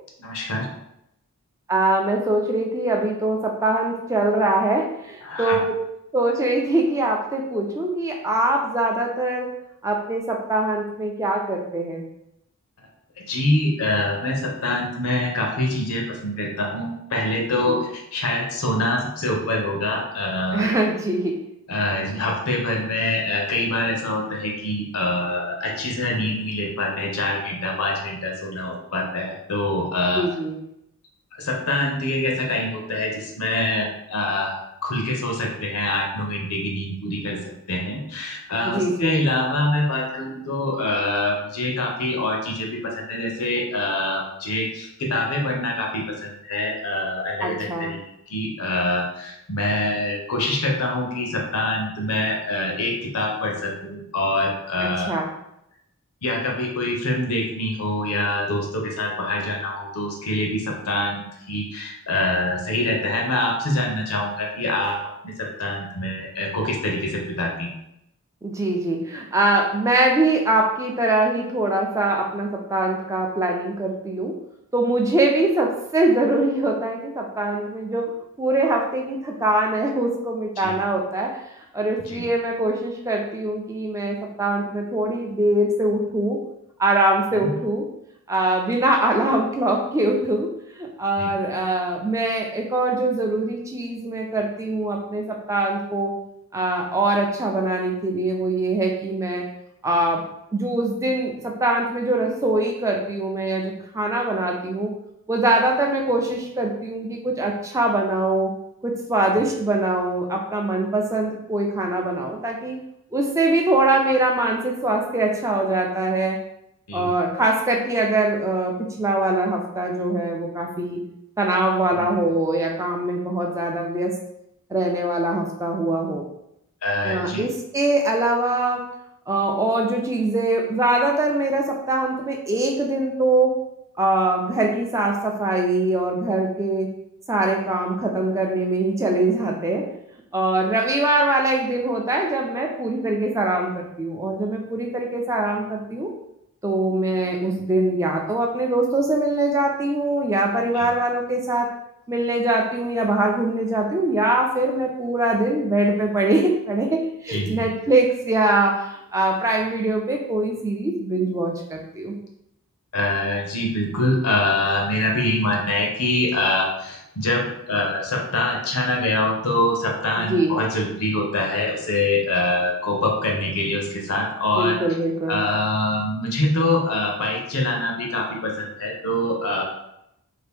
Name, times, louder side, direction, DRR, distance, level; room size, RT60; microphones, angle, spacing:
voice 1, 0.2-0.7 5.2-5.6 13.3-20.7 21.7-30.3 31.4-37.4 37.7-48.0 48.3-55.2 56.2-67.7 80.6-80.8 82.1-82.2 87.3-87.5 91.2-91.3 116.9-117.1 122.0-122.2 126.8-127.5 150.7-150.9 157.3-157.7 162.9-174.8 175.3-179.6, left 1 dB, 80° left, 0 dB, 0.7 m, -25 dB
voice 2, 1.7-5.7 6.1-9.5 9.8-12.0 17.7-17.8 20.5-21.3 30.2-30.6 38.6-39.2 47.4-47.9 54.8-55.3 68.4-74.3 74.7-81.3 81.7-86.4 86.8-87.8 88.3-90.5 90.8-96.1 96.5-99.4 99.8-100.2 100.5-104.9 105.3-108.5 108.8-112.8 113.1-116.4 116.9-121.0 121.4-124.1 124.7-126.2 127.0-128.8 129.3-133.5 134.0-136.9 137.3-139.8 140.3-146.1 146.6-151.7 152.1-162.2 170.2-170.5 174.6-175.4, right 2 dB, 15° right, 1 dB, 0.4 m, -22 dB
2.8 x 2.5 x 3.4 m, 0.81 s
head